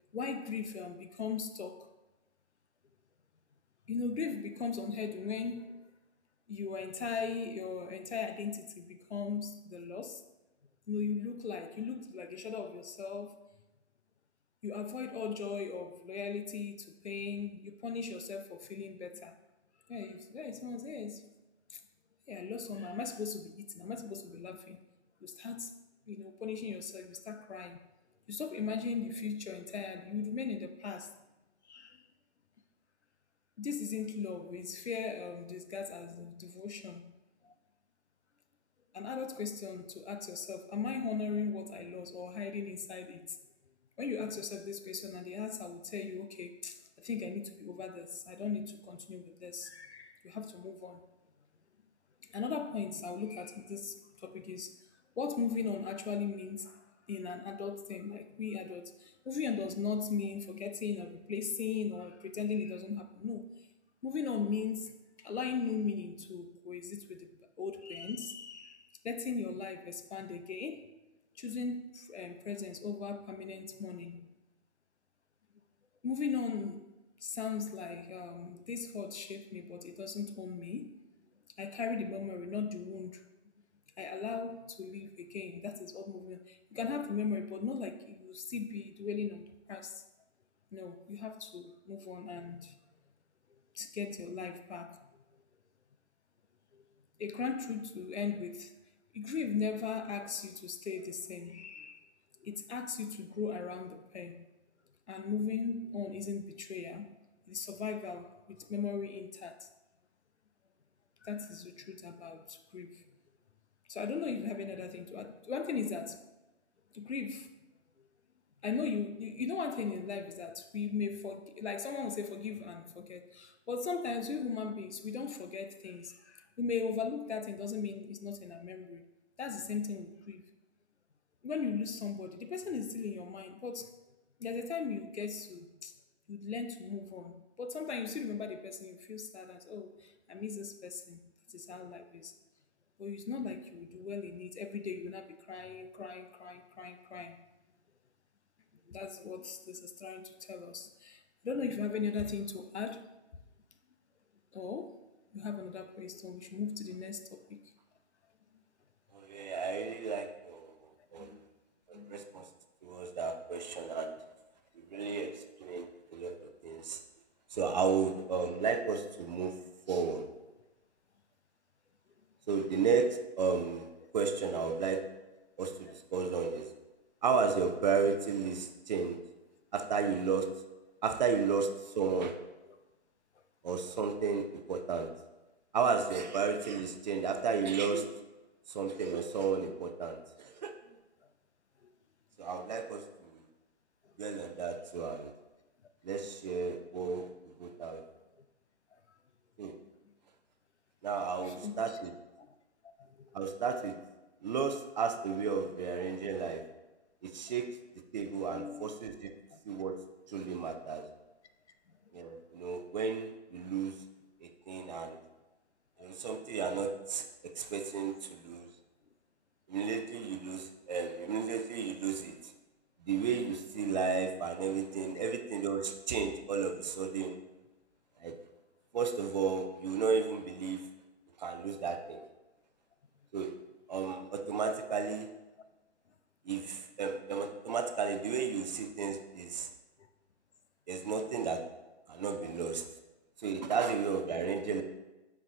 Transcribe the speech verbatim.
Why grief um, becomes stuck? You know, grief becomes unheard when your entire your entire identity becomes the loss. You know, you look like you look like a shadow of yourself. You avoid all joy of loyalty to pain. You punish yourself for feeling better. Yeah, if yeah, someone says, "Yeah, I lost someone. Am I supposed to be eating? Am I supposed to be laughing?" You start, you know, punishing yourself. You start crying. You stop imagining the future entirely. You remain in the past. This isn't love. It's fear um, disguised as devotion. An adult question to ask yourself: am I honoring what I lost or hiding inside it? When you ask yourself this question and the answer will tell you, okay, I think I need to be over this. I don't need to continue with this. You have to move on. Another point I'll look at in this topic is what moving on actually means in an adult thing, like we adults. Moving on does not mean forgetting or replacing or pretending it doesn't happen. No. Moving on means allowing new meaning to coexist with the old pains, letting your life expand again, choosing um, presence over permanent mourning. Moving on sounds like um, this hurt shaped me, but it doesn't own me. I carry the memory, not the wound. I allow to live again. That is what moving on. You can have the memory, but not like you will still be dwelling on the past. No, you have to move on and to get your life back. A grand truth to end with. Grief never asks you to stay the same. It asks you to grow around the pain. And moving on isn't betrayal. It's survival with memory intact. That is the truth about grief. So I don't know if you have any other thing to add. One thing is that grief. I know you, you. You know one thing in life is that we may forget. Like someone will say, forgive and forget. But sometimes we human beings we don't forget things. We may overlook that thing. Doesn't mean it's not in our memory. That's the same thing with grief. When you lose somebody, the person is still in your mind, but there's a time you get to you learn to move on. But sometimes you still remember the person. You feel sad and oh, I miss this person. That is how life is. But it's not like you will do well in it. Every day you will not be crying, crying, crying, crying, crying. That's what this is trying to tell us. I don't know if you have any other thing to add or you have another question. We should move to the next topic. Okay, I really like your, your response towards that question, and you really explained a lot of things. So I would um, like us to move forward. So the next um, question I would like us to discuss on is how has your priority list changed after you lost after you lost someone or something important? How has your priority list changed after you lost something or someone important? So I would like us to dwell on that too, and let's share what we both have. So now I will start with I'll start with loss as a way of rearranging life. It shakes the table and forces you to see what truly matters. You know, you know when you lose a thing and you know something you are not expecting to lose, immediately you lose um, immediately you lose it. The way you see life and everything, everything just change all of a sudden. Like first of all, you will not even believe you can lose that thing. So um automatically if um, automatically the way you see things is there's nothing that cannot be lost. So it has a way of arranging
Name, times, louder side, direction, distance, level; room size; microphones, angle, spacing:
voice 1, 0.1-1.9 3.9-5.9 6.5-10.2 10.9-13.4 14.6-19.4 19.9-21.3 21.7-21.8 22.3-24.8 25.2-25.7 26.1-27.8 28.3-31.1 31.7-32.0 33.6-37.5 38.9-43.4 44.0-51.0 52.3-54.8 55.2-63.5 64.0-70.9 71.4-74.3 76.0-76.8 77.2-81.0 81.6-83.2 84.0-90.0 90.7-92.8 93.7-95.2 96.7-96.8 97.2-98.7 99.1-102.1 102.4-104.5 105.1-107.2 107.5-109.7 111.2-113.0 113.9-116.2 116.9-117.5 118.6-129.0 129.4-130.4 131.4-133.9 134.4-135.9 136.3-142.3 143.0-147.5 148.9-153.1 154.5-155.0 155.3-157.7 161.2-161.3 161.9-162.4 164.9-165.0 174.0-174.1 182.7-182.8 194.0-194.1 197.2-197.3 198.9-199.0 201.4-202.0 202.4-202.5 203.0-203.3 208.5-208.9 209.5-209.6 216.0-216.1 242.4-242.5, left 6 dB, 75° left, 0.7 m, -38 dB
voice 2, 159.1-160.7 161.1-161.4 161.9-162.4 162.8-164.1 164.8-167.0 167.5-169.5 169.9-170.3 172.5-173.1 173.4-173.9 174.1-175.0 175.6-176.7 177.2-179.2 179.7-180.5 181.0-182.3 183.6-185.1 185.7-188.1 188.7-190.7 192.4-193.5 194.2-195.3 196.0-197.3 197.6-198.0 199.6-199.7 201.0-202.1 203.3-203.9 204.4-206.6 207.2-207.7 208.1-209.3 209.7-210.0 210.3-211.1 212.1-213.9 214.4-215.2 216.0-217.3 217.6-218.7 219.7-222.5 223.0-227.4 228.2-228.3 228.9-230.9 231.4-232.2 233.3-233.5 233.9-235.3 236.5-239.7 240.9-241.6 242.1-242.9 243.4-244.8, right 5 dB, 40° right, 0.6 m, -33 dB
7.2 x 4.7 x 3.6 m
figure-of-eight pair, 130°, 34 cm